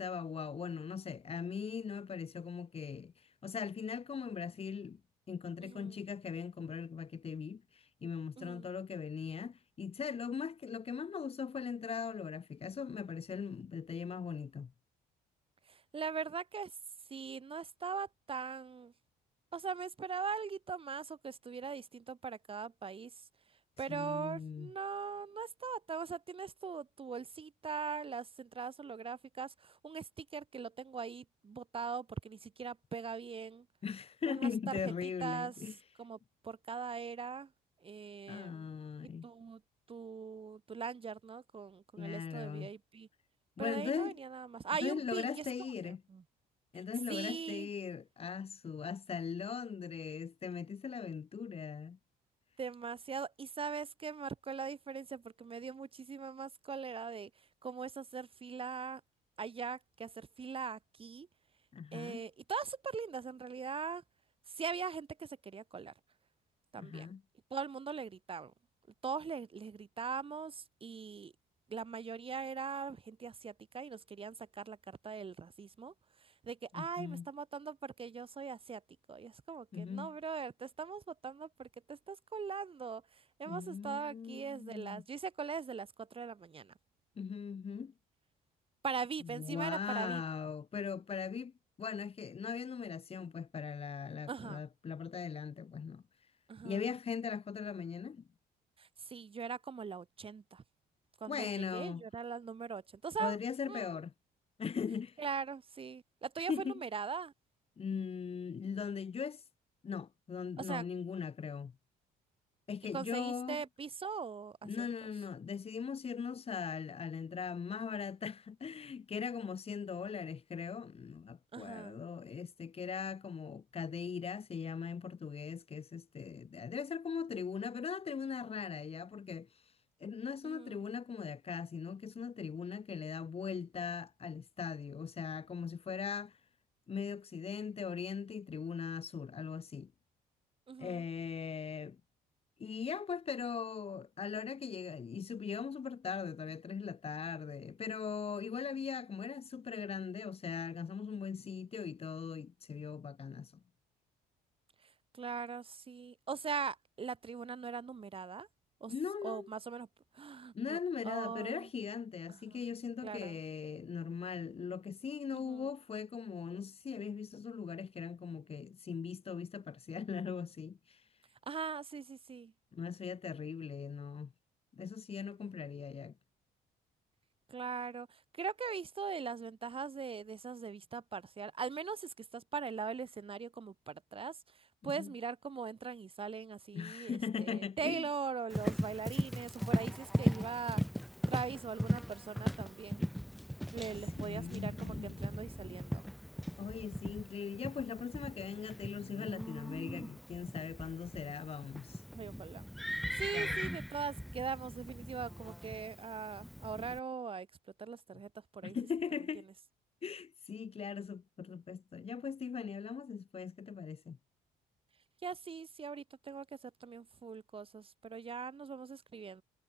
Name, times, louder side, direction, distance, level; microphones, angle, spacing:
voice 1, 0.0-5.0 5.3-14.7 23.9-24.7 33.8-35.8 38.3-39.3 42.0-42.7 43.6-44.1 44.8-46.0 46.7-52.0 61.7-62.2 66.8-67.2 76.7-77.2 79.7-80.1 83.5-85.0 87.2-87.9 89.3-91.5 91.8-96.0 96.6-98.2 101.3-102.0 103.2-104.1 104.6-105.2 106.4-106.7 107.8-109.4 109.8-111.7 112.7-113.6 114.6-129.7 130.0-136.4 136.9-139.9 140.8-142.0 142.6-153.5 158.9-159.5 160.5-171.1 172.7-174.3 174.8-176.1 184.8-185.1 186.7-188.0 194.2-195.2 196.6-202.0 203.3-203.7 208.6-209.4 210.0-214.2, left 6 dB, 35° left, 4.3 m, -40 dB
voice 2, 5.6-6.0 8.4-8.7 15.7-16.7 17.1-18.9 19.5-23.2 23.8-33.7 34.3-35.5 36.0-36.2 36.4-37.5 37.8-38.7 39.0-39.6 39.9-43.1 43.6-45.5 45.8-46.2 47.1-47.7 52.6-57.3 57.6-59.0 59.4-61.3 61.9-64.0 64.5-65.9 66.7-67.1 67.5-68.5 69.0-71.3 71.7-75.9 76.2-78.8 79.1-86.7 88.8-90.2 94.3-94.6 96.5-96.9 98.8-100.6 101.2-103.4 103.7-104.0 105.2-107.3 110.6-110.8 112.9-114.9 121.5-122.0 130.4-130.8 140.7-141.0 154.8-158.5 158.8-158.9 159.2-159.9 160.1-160.8 161.0-161.7 162.3-162.6 163.0-163.4 165.3-165.7 171.5-172.5 177.5-190.8 191.3-193.0 193.7-196.0 202.1-207.5 207.8-208.8 215.2-219.4, right 6 dB, 35° right, 6.3 m, -41 dB
Livestock farm animals working animals, 188.5-207.0, equal, ahead, 1.0 m, -39 dB
cardioid pair, 110°, 17 cm